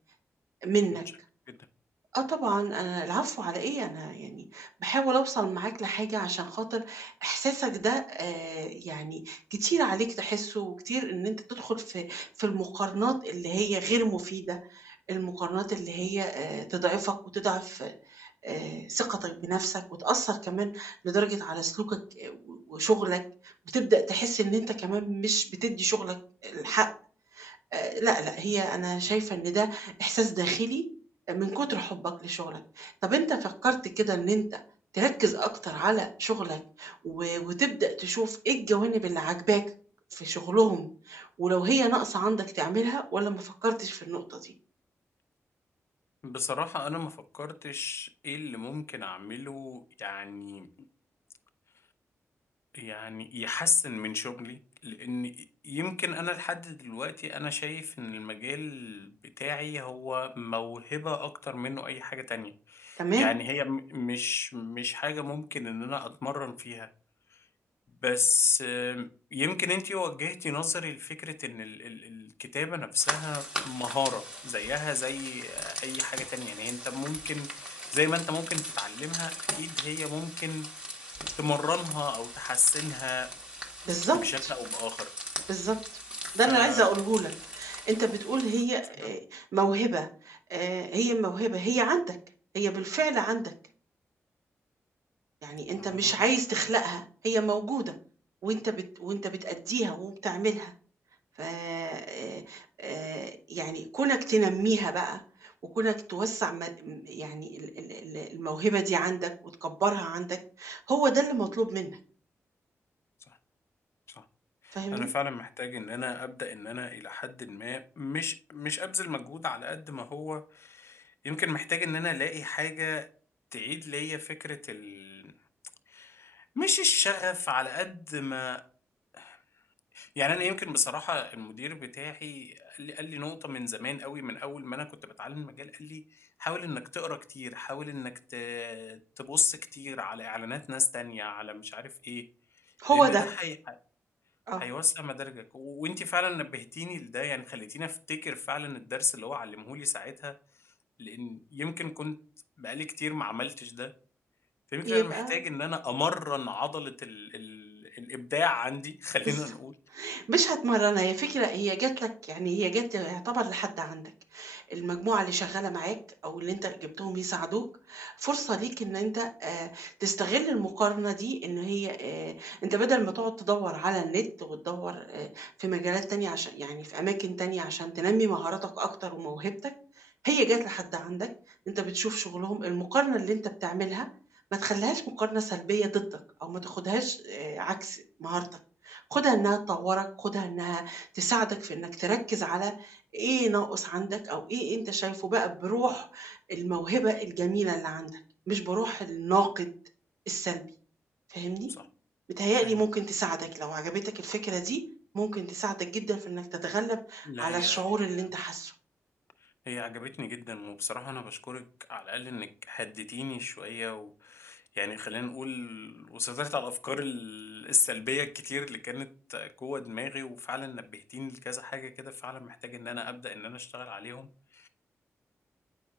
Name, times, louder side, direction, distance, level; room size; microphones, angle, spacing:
voice 1, 0.6-1.0 2.1-26.2 26.4-26.9 27.3-30.8 31.3-34.6 34.9-39.6 40.1-44.5 63.0-63.3 83.8-84.5 85.5-85.8 86.3-92.2 92.5-93.5 95.4-97.9 98.4-100.7 101.4-112.0 114.7-115.1 142.8-143.2 144.5-144.6 154.8-155.4 159.9-164.0 164.3-166.0 166.2-181.3 181.7-184.1 184.5-188.5 188.8-198.2 198.5-199.7 200.3-200.6 201.3-201.7 202.4-204.8 205.1-208.7, right 3 dB, 80° right, 0.8 m, -29 dB
voice 2, 46.2-50.7 52.7-66.9 67.3-67.5 68.0-80.7 81.0-83.3 84.1-85.1 85.4-85.6 86.2-86.9 89.0-89.1 95.8-96.2 113.3-113.4 114.1-114.2 114.6-123.1 123.5-125.3 125.9-128.6 129.1-129.4 129.9-142.2 142.9-143.8 144.6-150.3 151.0-152.1 152.6-153.9 154.7-159.7 201.7-201.9 202.6-202.8 207.3-208.3 209.4-211.6 211.9-224.7, left 5 dB, 55° left, 0.6 m, -34 dB
sound 1, 73.0-88.6, equal, 20° right, 1.4 m, -39 dB
8.2 x 5.4 x 2.3 m
cardioid pair, 85°, 5 cm